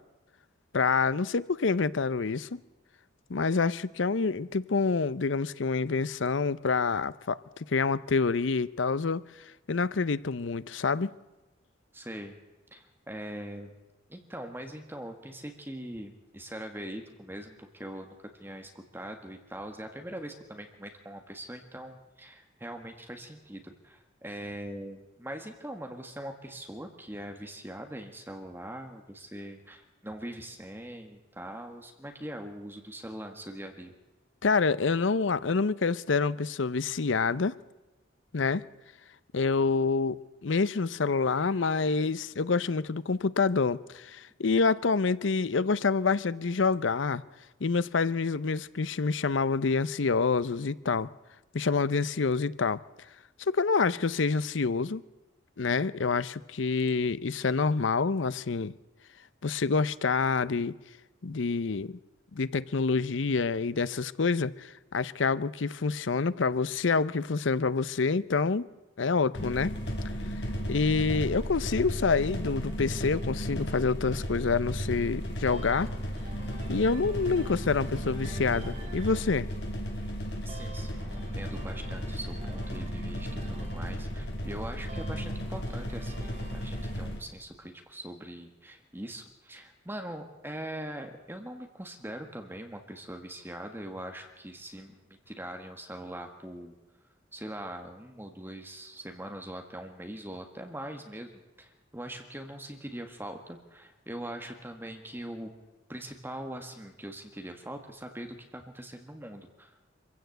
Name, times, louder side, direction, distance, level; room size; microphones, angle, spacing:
voice 1, 0.7-2.6 3.3-7.4 7.7-9.2 9.7-11.1 34.4-37.5 38.3-38.6 39.3-40.2 40.4-47.2 47.6-51.1 51.5-52.8 53.5-55.0 55.6-58.7 59.4-60.8 61.2-62.0 62.3-68.7 69.0-69.7 70.7-75.9 76.7-79.5, left 4 dB, 75° left, 0.7 m, -27 dB
voice 2, 11.9-12.3 12.7-13.7 14.1-33.9 80.4-96.7 97.3-101.3 101.6-105.5 105.9-109.9, right 1 dB, 10° right, 1.7 m, -42 dB
sound 1, 69.3-87.2, equal, 60° left, 4.2 m, -35 dB
sound 2, 75.4-86.9, right 3 dB, 35° right, 2.9 m, -50 dB
25.0 x 16.0 x 8.0 m
head